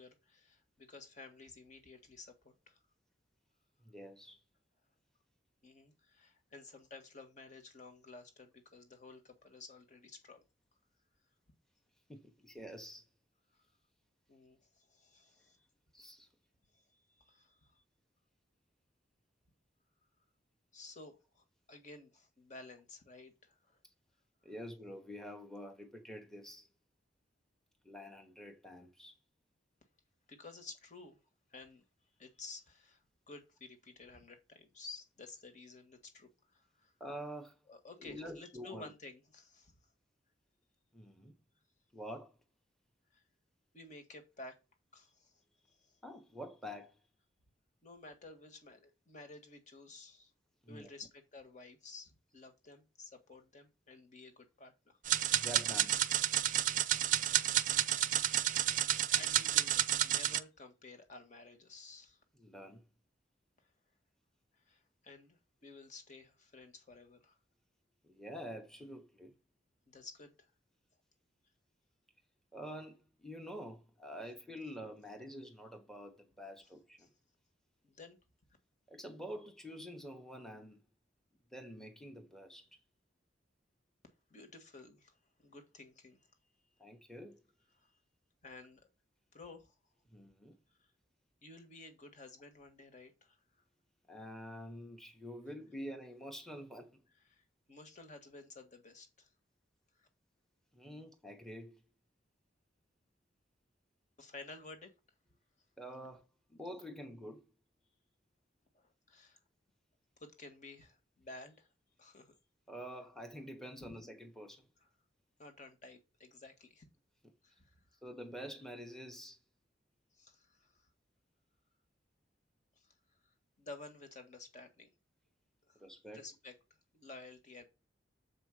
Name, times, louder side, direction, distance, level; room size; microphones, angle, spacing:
voice 1, 0.0-2.8 5.6-10.4 14.3-15.6 16.7-17.8 20.7-23.8 30.3-31.2 31.5-31.8 32.2-36.9 37.7-39.8 43.1-43.2 43.7-44.5 44.9-45.4 45.8-46.0 47.8-50.3 50.7-55.0 59.1-62.2 63.6-63.7 64.5-67.4 69.9-70.5 77.0-77.1 77.8-78.2 84.3-86.2 87.8-87.9 88.4-88.8 89.3-89.7 90.7-90.9 91.4-93.4 97.3-99.3 100.0-100.1 104.2-104.9 108.7-109.4 110.2-111.7 112.0-112.3 113.8-113.9 114.8-114.9 115.4-116.9 117.4-117.8 120.1-120.9 122.8-122.9 123.2-124.9 125.6-126.5 126.9-127.6, left 3 dB, 40° left, 1.7 m, -53 dB
voice 2, 3.8-4.4 12.1-13.0 15.9-16.3 24.4-26.7 27.8-29.1 37.0-37.6 38.0-38.9 40.9-41.3 41.9-42.3 46.0-46.9 50.6-50.9 55.3-56.0 62.3-62.8 68.0-69.4 72.5-77.1 78.9-80.8 81.5-82.8 86.8-87.4 90.1-90.6 94.1-97.0 100.7-101.8 105.8-106.2 106.5-107.5 112.7-114.7 118.0-119.4 125.8-126.2, equal, ahead, 1.1 m, -47 dB
sound 1, 55.1-60.4, right 11 dB, 45° right, 0.5 m, -31 dB
7.3 x 4.9 x 4.9 m
head